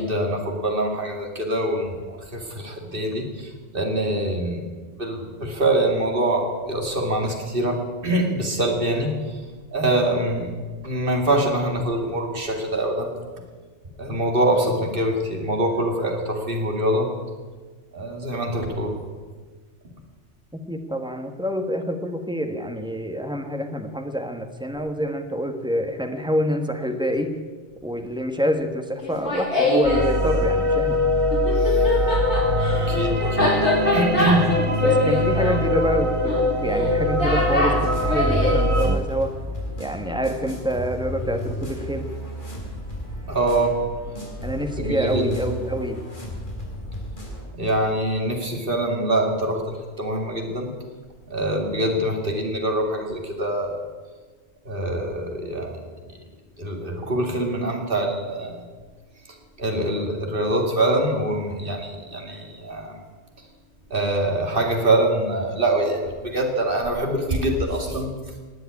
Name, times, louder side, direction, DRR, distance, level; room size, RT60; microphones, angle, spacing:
voice 1, 0.0-4.7 5.0-9.4 9.7-10.5 10.8-13.1 14.0-17.1 17.9-18.9 31.5-31.9 32.7-33.5 33.9-34.6 43.3-43.8 44.8-45.5 47.5-49.6 50.0-50.7 51.3-53.8 54.6-55.8 56.6-58.6 59.6-63.0 63.9-68.1, right 1 dB, 50° right, 2 dB, 2.6 m, -24 dB
voice 2, 20.5-27.3 27.8-31.0 34.8-39.4 39.8-42.1 44.4-46.0, equal, 5° right, 5 dB, 1.3 m, -26 dB
Laughter, 29.0-30.1 31.3-38.6, left 2 dB, 70° left, 3.4 m, -24 dB
sound 1, 29.8-39.0, left 1 dB, 30° right, 0.9 m, -22 dB
sound 2, 37.9-47.5, equal, 45° left, 3.5 m, -34 dB
19.0 x 7.9 x 9.6 m, 1.4 s
omnidirectional pair, 1.2 m